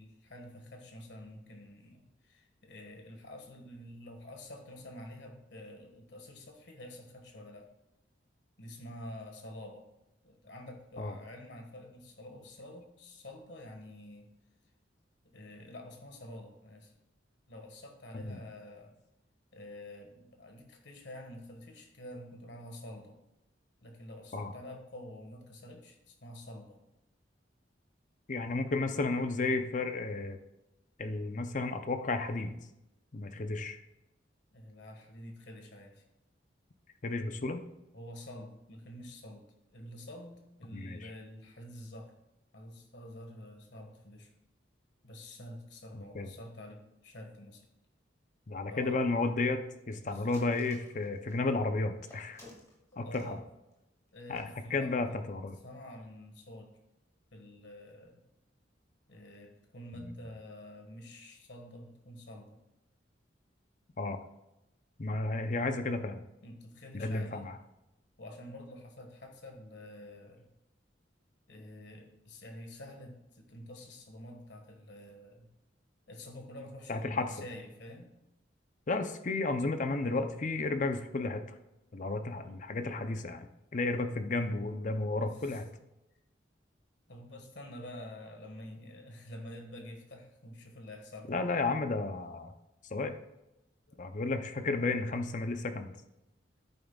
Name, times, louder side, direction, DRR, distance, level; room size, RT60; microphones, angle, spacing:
voice 1, 0.0-7.7 8.6-9.9 10.2-14.3 15.2-16.9 17.5-19.0 19.5-23.2 23.8-26.8 34.5-36.0 37.9-42.1 42.5-44.3 45.0-47.7 48.7-49.0 50.1-50.5 52.9-53.4 54.1-55.0 55.6-56.8 57.3-58.2 59.1-62.6 66.4-67.5 68.2-70.5 71.5-75.5 76.1-78.1 85.2-85.6 87.1-91.3 93.9-94.0, left 1 dB, 70° left, 3 dB, 1.7 m, -48 dB
voice 2, 28.3-30.4 31.0-32.5 33.1-33.8 37.0-37.6 40.7-41.1 45.9-46.3 48.5-52.4 53.0-53.4 54.3-55.6 64.0-64.2 65.0-66.2 66.9-67.6 76.9-77.3 78.9-81.4 81.9-85.6 91.3-92.5 92.9-93.1 94.0-96.0, left 3 dB, 40° left, 8 dB, 0.6 m, -33 dB
sound 1, 49.9-51.4 52.0-53.3 53.6-53.8 54.1-54.2 54.3-54.4 54.9-55.0, left 2 dB, 15° left, 2.2 m, -55 dB
10.5 x 8.9 x 2.4 m, 0.91 s
head